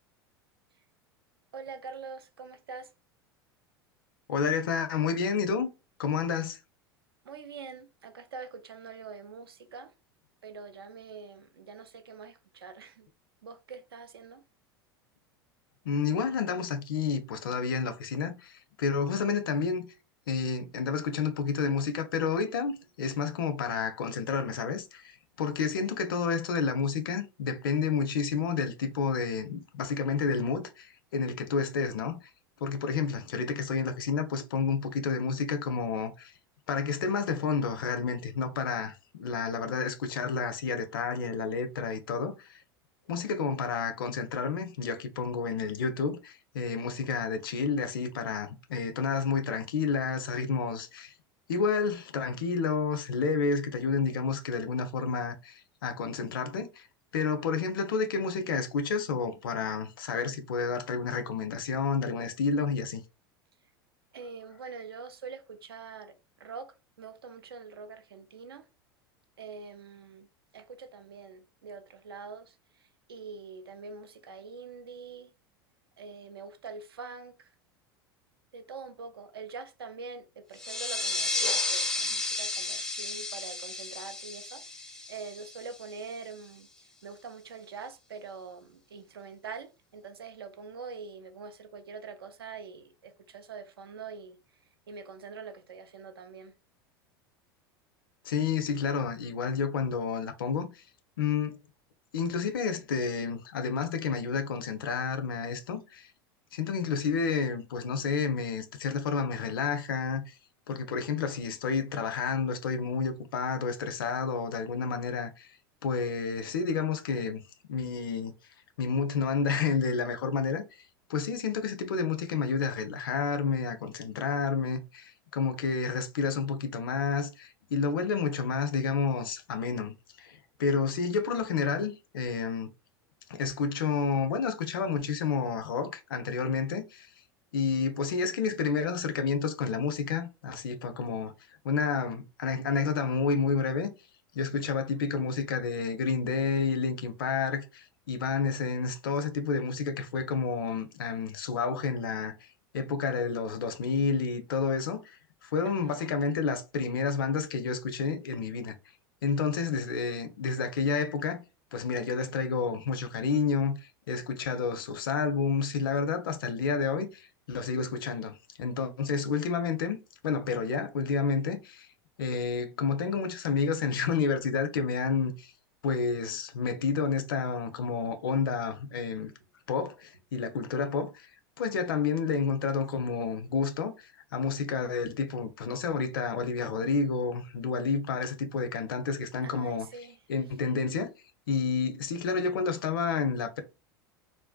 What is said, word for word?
Hola Carlos, ¿cómo estás? Hola, Greta, muy bien, ¿y tú? ¿Cómo andas? Muy bien, acá estaba escuchando algo de música, pero ya me, ya no sé qué más escuchar. ¿Vos qué estás haciendo? Mm, igual andamos aquí, pues todavía en la oficina, pero justamente también eh, andaba escuchando un poquito de música, pero ahorita es más como para concentrarme, ¿sabes? Porque siento que todo esto de la música depende muchísimo del tipo de, básicamente del mood en el que tú estés, ¿no? Porque, por ejemplo, yo ahorita que estoy en la oficina, pues pongo un poquito de música como para que esté más de fondo realmente, no para, la, la verdad, escucharla así a detalle, la letra y todo. Música como para concentrarme, yo aquí pongo en el YouTube eh, música de chill, de así para eh, tonadas muy tranquilas, ritmos igual tranquilos, leves, que te ayuden, digamos que de alguna forma a concentrarte. Pero, por ejemplo, ¿tú de qué música escuchas o para saber si puedo darte alguna recomendación de algún estilo y así? Eh, bueno, yo suelo escuchar rock, me gusta mucho el rock argentino. Em, escucho también de otros lados y también música indie. Eh, me gusta el funk, de todo un poco. El jazz también, eh, por ejemplo, lo que me decías, que es música como chill para concentrarte y eso. Eh, yo suelo poner, mm, me gusta mucho el jazz, pero mm, instrumental, entonces lo pongo y me pongo a hacer cualquier otra cosa y escucho eso de fondo y, y me concentro en lo que estoy haciendo también. Sí, sí, claro. Igual yo cuando la pongo, mm, inclusive este, además de que me ayuda a concentrarme a esto, siento que inclusive, pues no sé, me, de cierta forma me relaja, porque por ejemplo, si estoy trabajando, estoy muy ocupado, estresado, o de alguna manera, pues sí, digamos que mi, mi mood no anda de la mejor manera, pues sí, siento que ese tipo de música me ayuda a relajarme, a concentrarme, como que respiras un poquito más y lo vuelve mucho más, digamos, ameno. Pero sí, yo por lo general, em, escucho, bueno, escuchaba muchísimo rock anteriormente y pues sí, es que mis primeros acercamientos con la música, así fue como una ane- anécdota muy, muy breve. Yo escuchaba típico música de Green Day, Linkin Park, Evanescence, todo ese tipo de música que fue como em, su auge en la época de los dos mil y todo eso. Fueron Ajá. básicamente las primeras bandas que yo escuché en mi vida. Entonces, desde, desde aquella época, pues mira, yo les traigo mucho cariño, he escuchado sus álbums y la verdad, hasta el día de hoy lo sigo escuchando. Entonces, últimamente, bueno, pero ya, últimamente, eh, como tengo muchos amigos en la universidad que me han, pues, metido en esta como onda eh, pop y la cultura pop, pues ya también le he encontrado como gusto a música del tipo, pues no sé, ahorita Olivia Rodrigo, Dua Lipa, ese tipo de cantantes que están Ay, como sí. en tendencia. Y sí, claro, yo cuando estaba en la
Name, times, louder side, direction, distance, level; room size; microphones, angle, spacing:
voice 1, 1.5-2.9 7.2-9.9 10.4-13.1 13.4-14.4 64.1-68.7 69.4-70.3 70.5-75.3 76.0-77.5 78.5-94.4 94.9-96.5 155.6-156.1 189.4-190.2, right 5 dB, 75° right, 0.4 m, -44 dB
voice 2, 4.3-5.7 6.0-6.6 15.9-19.8 20.3-25.1 25.4-32.2 32.6-36.3 36.7-42.6 43.1-51.1 51.5-56.8 57.1-63.0 98.3-100.7 101.2-101.6 102.1-106.1 106.5-110.2 110.7-115.5 115.8-117.4 117.7-118.3 118.8-120.6 121.1-132.7 133.3-137.1 137.5-141.3 141.6-143.9 144.4-152.3 152.7-155.2 155.4-158.7 159.2-161.4 161.7-163.8 164.1-170.0 170.2-171.9 172.2-175.5 175.8-179.3 179.7-181.3 181.6-189.9 190.3-191.1 191.5-193.6, left 5 dB, 65° left, 0.5 m, -30 dB
sound 1, 80.6-85.9, left 2 dB, 5° left, 0.3 m, -32 dB
2.5 x 2.1 x 2.4 m
figure-of-eight pair, 80°, 13 cm